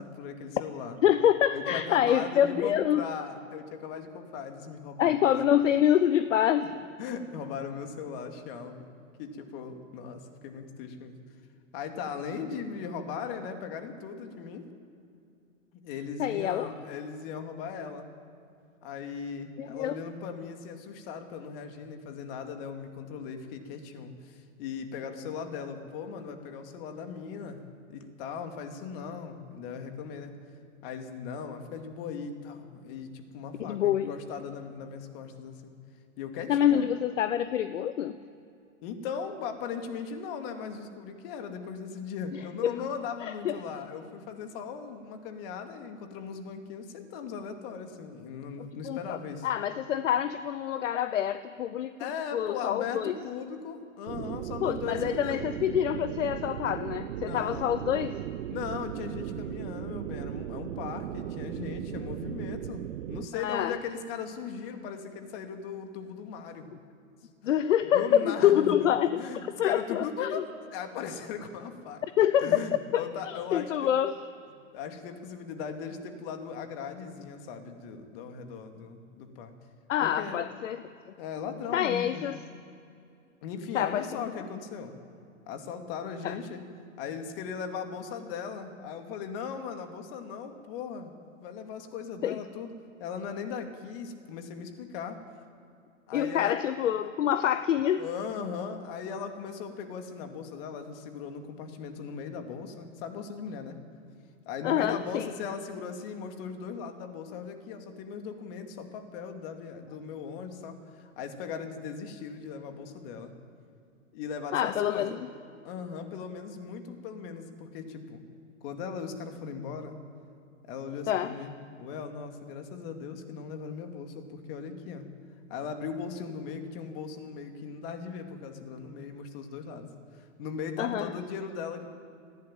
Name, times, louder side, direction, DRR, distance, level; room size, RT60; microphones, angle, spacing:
voice 1, 0.0-1.0 1.5-5.3 6.6-6.7 7.0-8.9 9.2-11.2 11.7-14.7 15.7-18.1 18.8-27.6 27.9-30.4 30.8-35.7 36.2-36.9 38.8-49.5 52.0-55.4 57.2-57.8 58.5-66.7 67.9-68.7 69.2-72.0 72.4-73.9 74.7-79.5 80.0-80.4 81.2-82.3 83.4-84.9 85.5-86.6 87.0-91.1 91.4-92.7 93.0-95.2 96.1-96.6 98.0-103.8 104.5-113.3 114.1-115.2 115.6-118.2 118.6-120.0 120.6-121.5 121.8-125.1 125.5-131.8, left 6 dB, 45° left, 6 dB, 2.5 m, -38 dB
voice 2, 1.0-3.1 5.0-6.6 16.2-16.7 19.6-19.9 33.6-34.1 36.5-38.2 42.6-42.7 43.2-43.6 48.8-49.2 49.4-53.1 54.6-58.2 63.3-63.8 67.4-70.4 72.2-72.6 72.9-74.2 79.9-80.8 81.7-82.4 83.7-84.1 86.2-86.3 92.2-92.4 96.1-98.0 104.6-105.3 114.5-115.2 121.1-121.3 130.8-131.1, left 10 dB, 65° left, 13 dB, 0.8 m, -26 dB
sound 1, 54.1-63.2, right 12 dB, 60° right, 0.7 m, -37 dB
19.5 x 15.5 x 8.8 m, 2.5 s
hypercardioid pair, 115°, 41 cm